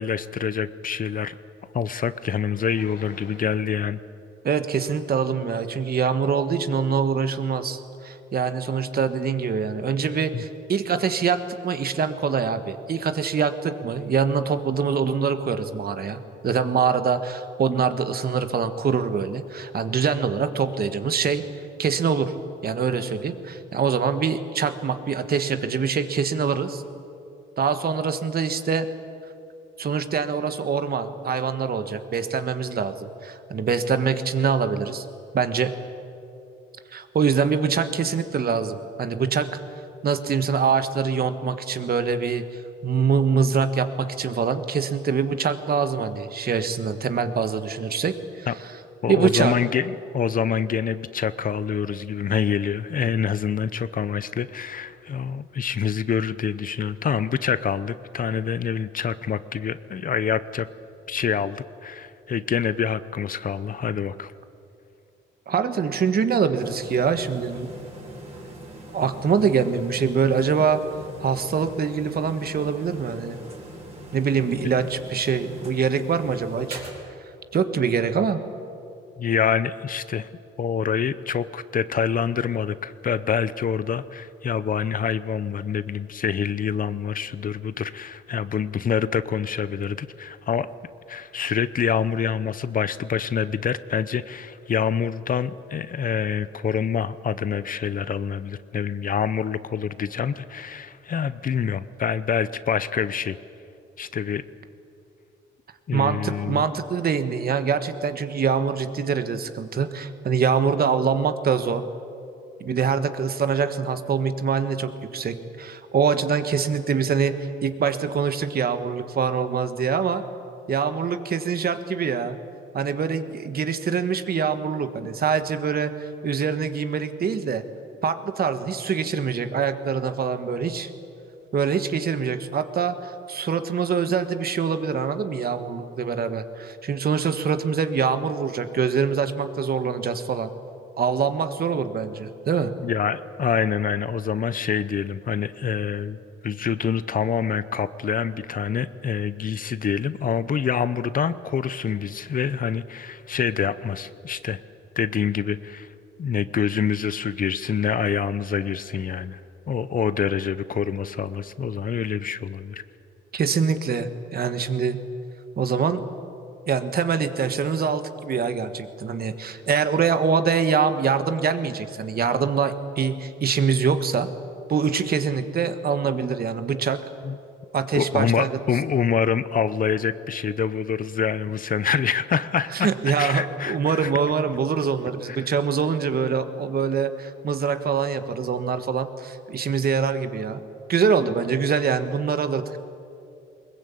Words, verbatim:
Birleştirecek bir şeyler alsak yanımıza iyi olur gibi geldi yani. Evet, kesinlikle alalım ya. Çünkü yağmur olduğu için onunla uğraşılmaz. Yani sonuçta dediğin gibi yani. Önce bir ilk ateşi yaktık mı işlem kolay abi. İlk ateşi yaktık mı yanına topladığımız odunları koyarız mağaraya. Zaten mağarada onlar da ısınır falan, kurur böyle. Yani düzenli olarak toplayacağımız şey kesin olur. Yani öyle söyleyeyim. Yani o zaman bir çakmak, bir ateş yakıcı bir şey kesin alırız. Daha sonrasında işte sonuçta yani orası orman, hayvanlar olacak. Beslenmemiz lazım. Hani beslenmek için ne alabiliriz? Bence o yüzden bir bıçak kesinlikle lazım. Hani bıçak, nasıl diyeyim sana, ağaçları yontmak için, böyle bir mı- mızrak yapmak için falan kesinlikle bir bıçak lazım, hani şey açısından temel bazda düşünürsek. Ha, o, Bir o zaman bıçak. ge- o zaman gene bir çakı alıyoruz gibime geliyor. En azından çok amaçlı ya, işimizi görür diye düşünüyorum. Tamam, bıçak aldık. Bir tane de ne bileyim çakmak gibi ya, yakacak bir şey aldık. E, gene bir hakkımız kaldı. Hadi bakalım. Harbiden üçüncüyü ne alabiliriz ki ya şimdi? Aklıma da gelmiyor bir şey böyle. Acaba hastalıkla ilgili falan bir şey olabilir mi hani? Ne bileyim, bir ilaç, bir şey. Bu gerek var mı acaba hiç? Yok gibi gerek ama. Yani işte o orayı çok detaylandırmadık. Ve belki orada yabani hayvan var, ne bileyim zehirli yılan var, şudur budur. Ya bun- bunları da konuşabilirdik. Ama sürekli yağmur yağması başlı başına bir dert. Bence yağmurdan e, e, korunma adına bir şeyler alınabilir. Ne bileyim yağmurluk olur diyeceğim de. Ya bilmiyorum. Ben belki başka bir şey. İşte bir Mantık hmm, mantıklı değindi ya gerçekten, çünkü yağmur ciddi derecede sıkıntı. Hani yağmurda avlanmak da zor. Bir de her dakika ıslanacaksın. Hasta olma ihtimalin de çok yüksek. O açıdan kesinlikle biz hani ilk başta konuştuk yağmurluk falan olmaz diye, ama yağmurluk kesin şart gibi ya. Hani böyle geliştirilmiş bir yağmurluk. Hani sadece böyle üzerine giymelik değil de farklı tarzda, hiç su geçirmeyecek ayaklarına falan, böyle hiç böyle hiç geçirmeyecek. Hatta suratımıza özel de bir şey olabilir, anladın mı, yağmurlukla beraber. Çünkü sonuçta suratımız hep yağmur vuracak. Gözlerimizi açmakta zorlanacağız falan. Avlanmak zor olur bence. Değil mi? Ya aynen aynen, o zaman şey diyelim hani e, vücudunu tamamen kaplayan bir tane e, giysi diyelim ama bu yağmurdan korusun biz ve hani şey de yapmaz işte dediğin gibi ne gözümüze su girsin ne ayağımıza girsin yani o, o derece bir koruma sağlasın, o zaman öyle bir şey olabilir. Kesinlikle. Yani şimdi o zaman yani temel ihtiyaçlarımızı aldık gibi ya gerçekten. Hani eğer oraya, o adaya ya- yardım gelmeyecekse, hani yardımla bir işimiz yoksa, bu üçü kesinlikle alınabilir. Yani bıçak, U- ateş uma- başlangıç. um- umarım avlayacak bir şey de buluruz yani bu senaryo. Ya umarım umarım buluruz onları. Biz bıçağımız olunca böyle, o böyle mızrak falan yaparız. Onlar falan işimize yarar gibi ya. Güzel oldu bence. Güzel yani. Bunları alırdık.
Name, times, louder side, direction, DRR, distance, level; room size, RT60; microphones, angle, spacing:
voice 1, 0.0-1.3 1.7-4.0 10.3-10.4 48.5-48.6 49.0-60.7 61.1-64.3 79.2-80.3 80.6-90.7 91.1-103.4 104.0-104.4 105.9-106.6 142.8-154.6 155.0-155.9 156.2-159.4 159.7-162.8 177.2-177.4 177.9-182.9 183.2-184.1 185.3-185.5, left 7 dB, 45° left, 16 dB, 0.7 m, -26 dB
sound 1, 1.6-1.7 2.6-3.7 4.7-5.2 6.2-6.3 6.6-6.9 7.5-7.6, left 4 dB, 65° left, 3.7 m, -48 dB
voice 2, 4.4-11.4 11.6-16.2 16.4-21.4 21.8-22.3 22.6-26.8 27.6-28.9 29.8-35.1 35.3-35.7 36.9-39.5 40.0-48.5 49.1-49.6 65.5-67.7 68.9-70.8 71.2-73.4 74.1-76.8 77.5-78.4 105.9-111.8 112.6-117.3 117.6-120.2 120.7-122.4 122.7-127.6 128.0-130.9 131.5-140.5 141.0-142.7 163.3-165.0 165.6-166.0 166.7-174.3 174.7-177.0 177.7-178.6 182.7-190.6 190.9-192.8, right 6 dB, 50° right, 10 dB, 1.5 m, -24 dB
sound 2, 66.5-76.9, right 1 dB, 35° right, 5.4 m, -41 dB
21.5 x 20.0 x 8.5 m, 2.7 s
cardioid pair, 90°, 20 cm